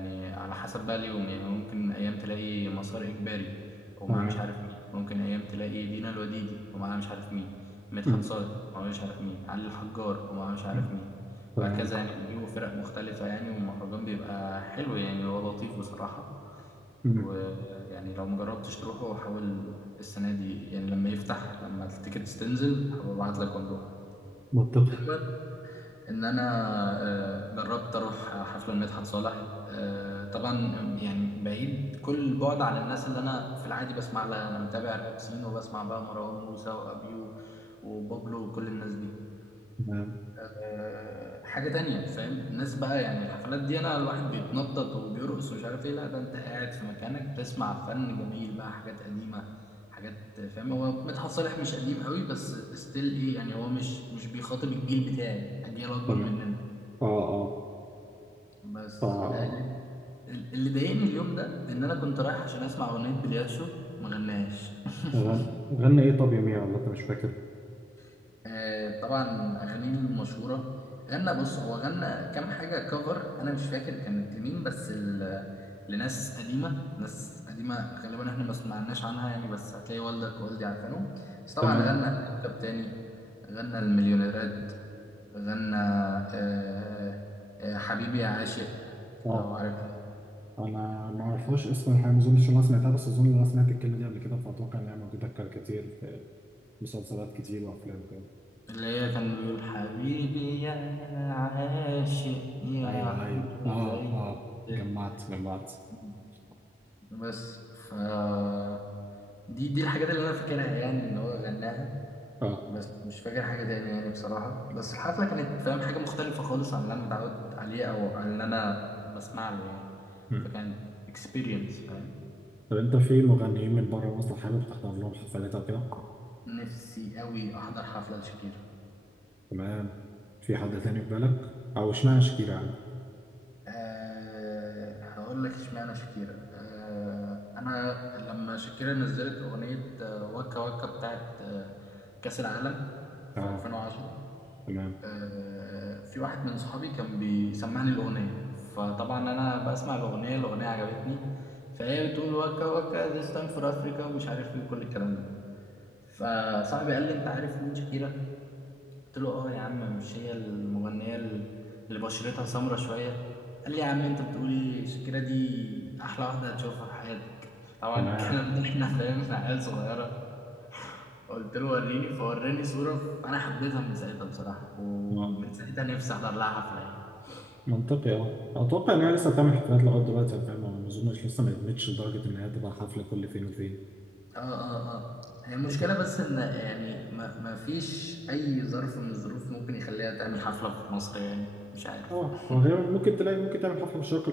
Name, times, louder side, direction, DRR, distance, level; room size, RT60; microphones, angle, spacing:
voice 1, 0.0-3.5 4.0-7.5 7.9-11.1 11.6-16.3 16.5-16.6 17.2-23.9 25.1-25.2 25.6-39.1 40.4-49.5 49.9-56.6 58.6-59.0 59.3-59.7 60.3-65.4 68.4-70.7 71.1-82.9 83.4-84.6 85.3-87.2 87.6-88.7 89.3-90.0 98.7-104.9 106.0-106.1 107.1-108.8 109.5-111.9 112.7-119.9 120.4-120.7 121.1-122.1 126.5-128.6 130.8-131.0 133.7-141.7 142.2-142.8 143.4-144.2 145.0-148.4 148.6-155.3 156.1-158.2 159.1-161.5 161.9-163.2 163.6-167.2 167.6-170.1 170.7-176.9 177.2-177.6 184.3-192.6, equal, 15° left, 2 dB, 2.1 m, -33 dB
voice 2, 4.1-4.5 8.0-8.3 10.7-10.9 11.6-11.9 17.0-17.3 24.5-25.0 39.8-40.2 56.1-56.3 57.0-57.5 59.0-59.8 65.1-67.3 81.6-82.0 89.2-89.5 90.6-96.2 96.8-98.3 102.8-104.4 104.7-105.8 112.4-112.6 120.3-120.5 122.7-126.0 129.5-129.9 130.4-132.7 143.4-143.6 144.7-144.9 167.9-168.4 175.1-175.3 177.7-183.8 185.8-185.9 192.1-194.3, equal, 10° right, 4 dB, 0.8 m, -27 dB
23.0 x 20.0 x 8.8 m, 3.0 s
head